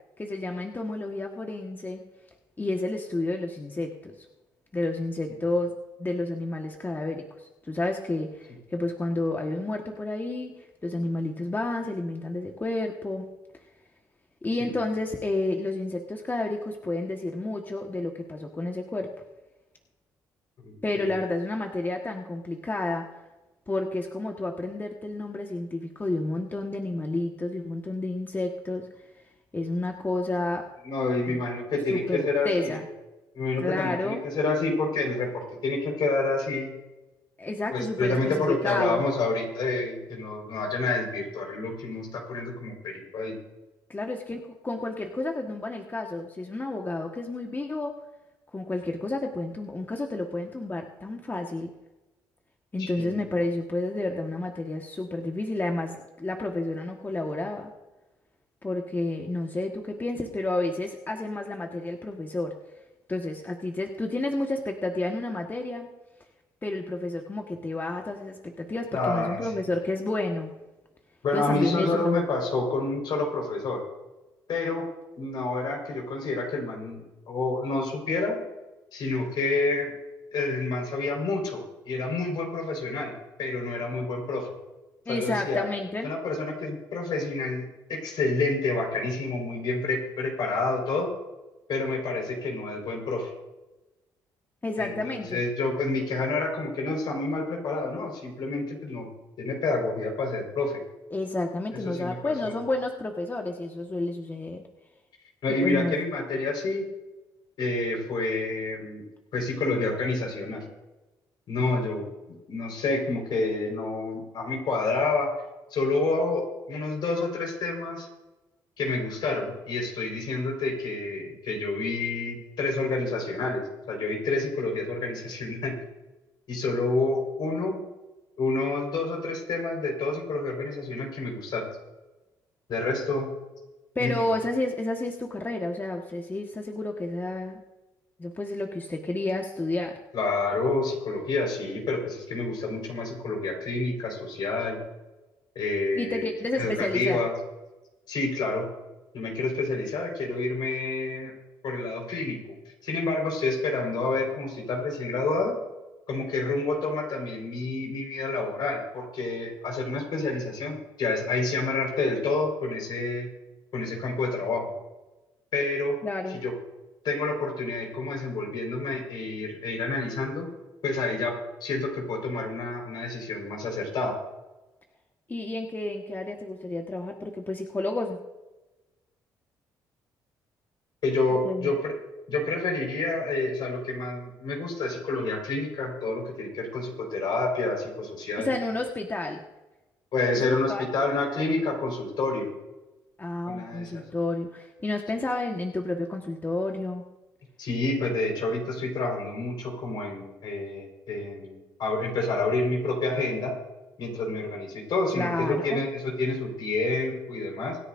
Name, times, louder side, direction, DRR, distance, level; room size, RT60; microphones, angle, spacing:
voice 1, 0.2-2.0 2.6-4.1 4.7-5.7 6.0-13.2 14.4-19.1 20.8-23.0 23.7-28.9 29.5-30.7 31.3-31.4 31.9-32.8 33.6-34.2 37.4-39.0 43.9-48.0 48.5-51.7 52.7-57.7 58.6-62.5 63.1-65.9 66.6-70.5 71.3-72.1 85.0-86.1 94.6-95.4 101.1-104.6 105.6-105.9 133.9-137.6 138.2-139.9 146.0-147.2 166.0-166.4 175.3-178.2 181.4-181.7 188.4-189.4 190.3-190.8 193.2-197.0 205.1-205.8, left 2 dB, 25° left, 2 dB, 1.5 m, -30 dB
voice 2, 20.6-21.1 30.8-32.8 33.3-36.8 37.7-43.4 52.8-53.3 68.9-69.5 71.2-73.8 74.5-74.9 75.2-78.4 78.9-79.9 80.3-84.5 85.1-85.6 86.0-91.1 91.7-93.3 94.8-99.1 99.4-100.8 101.8-102.5 105.4-106.9 107.6-109.0 109.3-110.6 111.5-112.0 112.5-115.3 115.7-118.1 118.8-125.8 126.5-127.8 128.4-131.7 132.7-133.3 134.0-134.3 140.1-144.8 145.5-147.3 148.1-148.7 149.1-151.3 151.6-152.4 152.8-155.6 156.1-163.3 163.7-164.7 165.5-166.0 166.3-166.5 167.0-170.5 170.8-174.2 181.0-181.9 182.3-188.5 190.1-192.5 193.4-194.0 197.6-203.5 204.0-207.8, left 3 dB, 65° left, 1 dB, 4.8 m, -28 dB
26.0 x 10.0 x 2.7 m, 1.1 s
supercardioid pair, 70°, 8 cm